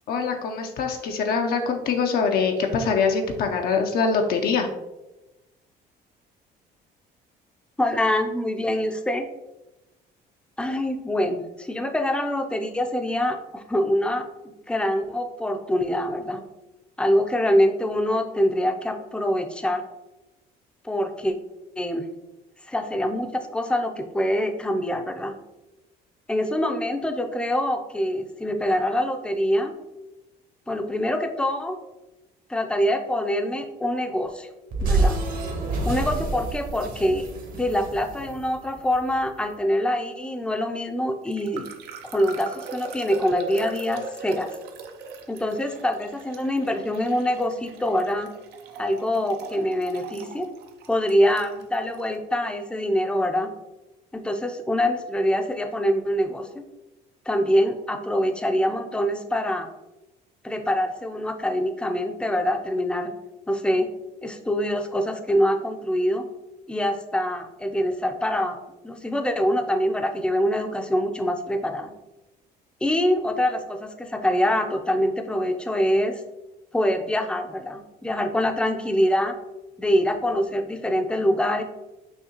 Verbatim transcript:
Hola, ¿cómo estás? Quisiera hablar contigo sobre qué pasaría si te pagaras la lotería. Hola, muy bien, ¿y usted? Ay, bueno, si yo me pegara la lotería sería una gran oportunidad, ¿verdad? Algo que realmente uno tendría que aprovechar porque eh, se hacerían muchas cosas lo que puede cambiar, ¿verdad? En esos momentos yo creo que si me pegara la lotería, bueno, primero que todo, trataría de ponerme un negocio, ¿verdad? Un negocio, ¿por qué? Porque de la plata de una u otra forma, al tenerla ahí, no es lo mismo y con los gastos que uno tiene con el día a día, se gasta. Entonces, tal vez haciendo una inversión en un negocito, ¿verdad? Algo que me beneficie, podría darle vuelta a ese dinero, ¿verdad? Entonces, una de mis prioridades sería ponerme un negocio. También aprovecharía montones para prepararse uno académicamente, ¿verdad? Terminar, no sé, estudios, cosas que no ha concluido y hasta el bienestar para los hijos de uno también, ¿verdad? Que lleven una educación mucho más preparada. Y otra de las cosas que sacaría totalmente provecho es poder viajar, ¿verdad? Viajar con la tranquilidad de ir a conocer diferentes lugares,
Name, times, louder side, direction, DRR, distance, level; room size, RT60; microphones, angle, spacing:
voice 1, 0.1-4.7, left 5 dB, 65° left, 3 dB, 0.6 m, -23 dB
voice 2, 7.8-9.2 10.6-14.2 14.7-16.4 17.0-19.8 20.8-21.4 21.8-22.1 22.7-25.3 26.3-29.7 30.7-31.8 32.5-34.5 34.8-35.2 35.8-37.2 37.5-41.7 42.1-44.5 45.3-48.3 48.8-50.5 50.9-53.5 54.1-56.6 57.3-59.7 60.4-63.1 63.5-63.9 64.2-66.3 66.7-68.6 68.8-71.9 72.8-76.2 76.7-79.3 79.8-81.6, equal, 5° left, 6 dB, 0.5 m, -24 dB
Doctor Strange Magic Circle Shield Sound Effect, 34.7-39.1, right 2 dB, 55° right, 1.2 m, -27 dB
sound 1, 41.3-52.1, right 4 dB, 75° right, 0.7 m, -39 dB
6.3 x 2.7 x 2.9 m, 1.0 s
cardioid pair, 110°, 17 cm